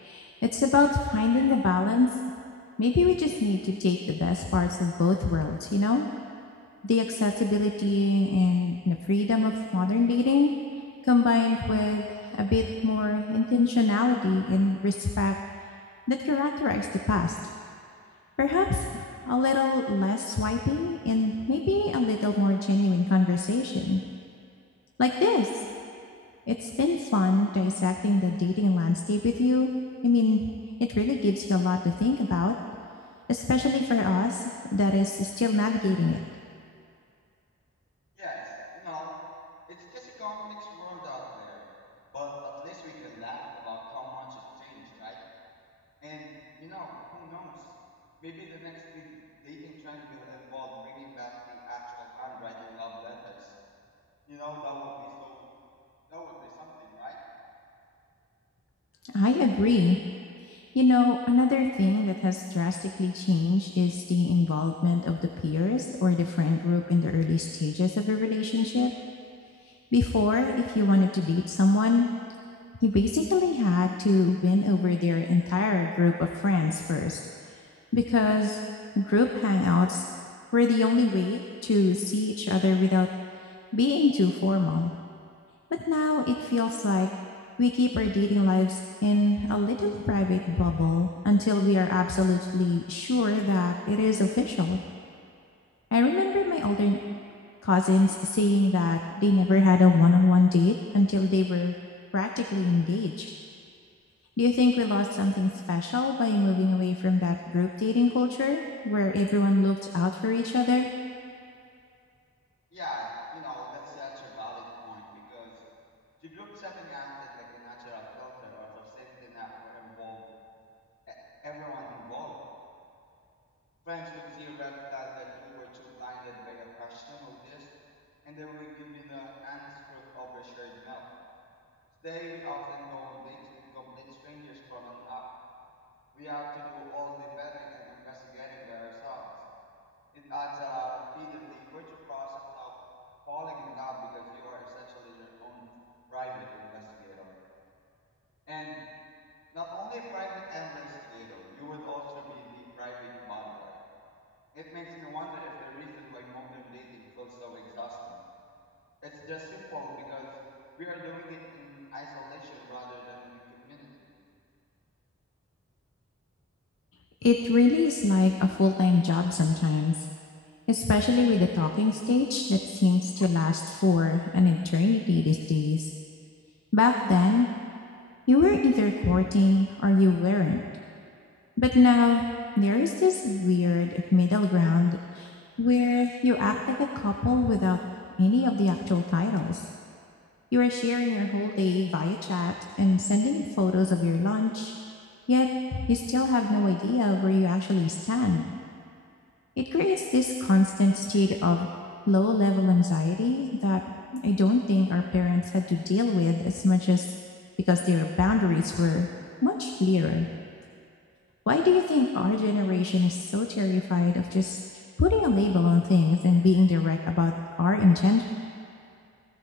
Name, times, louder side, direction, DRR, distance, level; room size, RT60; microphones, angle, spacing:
voice 1, 0.0-2.1 2.8-6.1 6.8-10.5 11.0-15.3 16.1-17.4 18.4-24.0 25.0-25.5 26.5-29.7 30.0-30.4 30.8-32.6 33.3-36.2 59.1-60.0 60.5-68.9 69.9-72.1 72.8-77.2 77.5-77.6 77.9-78.6 79.0-80.0 80.5-83.1 83.7-84.9 85.7-87.1 87.6-94.8 95.9-97.0 97.6-101.7 102.1-103.3 104.4-110.9 167.2-170.1 170.7-175.9 176.7-177.5 178.3-180.6 181.6-182.2 182.6-185.3 185.6-187.8 188.2-189.6 190.5-194.7 195.3-198.5 199.6-201.7 202.1-203.8 204.1-207.1 207.7-209.1 209.4-210.3 211.5-214.6 215.0-217.3 217.6-218.2, left 3 dB, 90° left, 5 dB, 0.6 m, -24 dB
voice 2, 38.1-39.1 39.7-41.6 42.1-45.2 46.0-46.3 46.6-47.7 48.2-53.5 54.3-55.4 56.1-57.2 112.7-115.5 116.2-120.3 121.4-122.4 123.8-127.7 128.2-131.0 132.0-135.2 136.1-139.3 140.1-142.7 143.3-145.6 146.1-147.3 148.5-148.8 149.5-153.8 154.5-158.2 159.0-160.3 160.7-164.1, left 1 dB, 70° left, -12 dB, 3.0 m, -42 dB
15.5 x 15.5 x 3.2 m, 2.4 s
head